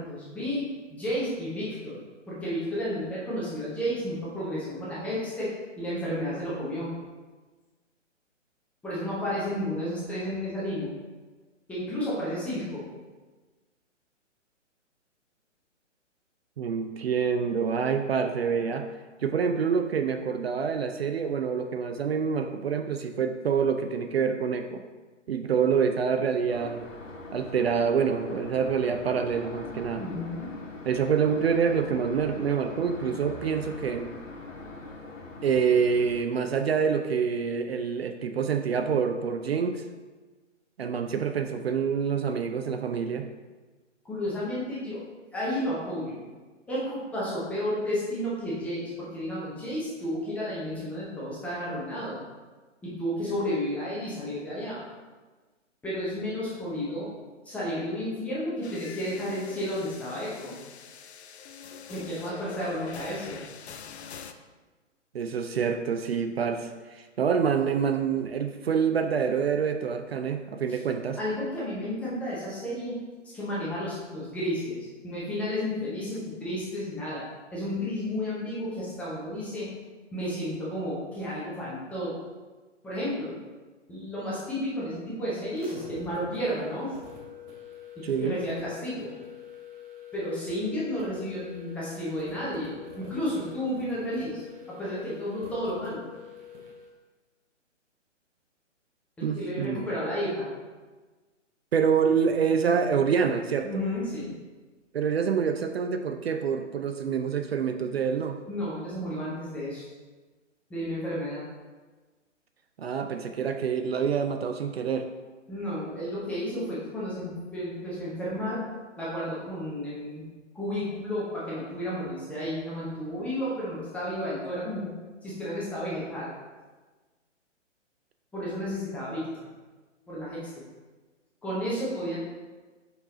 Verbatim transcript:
Vi Jace y Víctor, porque Víctor al no haber conocido a Jace nunca progresó con la Hextech y la enfermedad se lo comió. Por eso no aparece ninguno de esos tres en esa línea. Que incluso aparece Silco. Entiendo, ay, parce, vea. Yo, por ejemplo, lo que me acordaba de la serie, bueno, lo que más a mí me marcó, por ejemplo, sí fue todo lo que tiene que ver con Echo y todo lo de esa realidad alterada, bueno, esa realidad paralela, más que nada. Eso fue lo, yo diría lo que más me, me marcó, incluso pienso que eh, más allá de lo que el, el tipo sentía por, por Jinx, el man siempre pensó fue en los amigos, en la familia. Curiosamente, yo ahí lo apoyo. Echo pasó peor destino que Jace, porque digamos, Jace tuvo que ir a la dimensión donde todo estaba arruinado y tuvo que sobrevivir a él y salir de allá. Pero es menos jodido salir de un infierno que tener que dejar el cielo donde estaba Echo. Me tiene más fuerza de voluntad eso. Eso es cierto, sí, parce. No, el man, el man, él fue el verdadero héroe de todo Arcane, a fin de cuentas. Algo que a mí me encanta de esa serie es que maneja los, los grises. No hay finales ni felices, ni tristes, ni nada. Es un gris muy ambiguo que hasta uno dice, me siento como que algo faltó. Por ejemplo, lo más típico en ese tipo de series es que el malo pierde, ¿no? Y sí. Recibe el castigo. Pero Singed no recibió un castigo de nadie. Incluso tuvo un final feliz, a pesar de que todo, todo lo malo. El que le recuperó a la hija. Pero esa Oriana, ¿cierto? Mm, sí. Pero ella se murió exactamente por qué, por, por los mismos experimentos de él, ¿no? No, ella se murió antes de eso, de una enfermedad. Ah, pensé que era que él la había matado sin querer. No, él lo que hizo fue que cuando se empezó a enfermar, la guardó con un cubículo para que no pudiera morirse ahí. La mantuvo viva, pero no estaba viva, él todo era como si estuviera en estado vegetal. Por eso necesitaba Víctor, por la Hextech. Con eso podían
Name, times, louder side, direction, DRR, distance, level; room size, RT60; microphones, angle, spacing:
voice 1, 0.0-2.0 2.3-6.9 8.8-10.9 11.7-12.8 29.9-30.5 44.0-45.0 45.3-46.2 46.7-52.2 52.8-54.8 55.8-57.1 57.5-60.5 61.9-63.4 71.2-73.0 73.3-77.2 77.5-79.7 80.1-82.2 82.8-83.4 83.9-86.9 88.0-89.1 90.1-96.1 99.2-100.5 103.6-104.3 108.5-109.8 110.7-111.4 115.5-118.6 119.0-120.3 120.5-124.9 125.2-126.3 128.3-129.4 130.1-130.5 131.4-132.2, equal, 5° left, -8 dB, 0.6 m, -32 dB
voice 2, 16.6-18.9 19.2-24.8 25.3-26.9 27.3-30.0 30.8-34.1 35.4-39.8 40.8-43.3 65.1-71.2 88.0-88.4 99.2-99.9 101.7-103.7 104.9-108.4 112.8-115.1, right 6 dB, 55° right, 7 dB, 0.5 m, -26 dB
sound 1, 26.5-36.2, left 3 dB, 80° left, 1.1 m, -42 dB
sound 2, 58.6-64.3, left 6 dB, 60° left, 0.5 m, -44 dB
sound 3, 85.5-96.8, left 7 dB, 20° right, 0.9 m, -45 dB
5.4 x 4.6 x 3.8 m, 1.3 s
figure-of-eight pair, 135°, 38 cm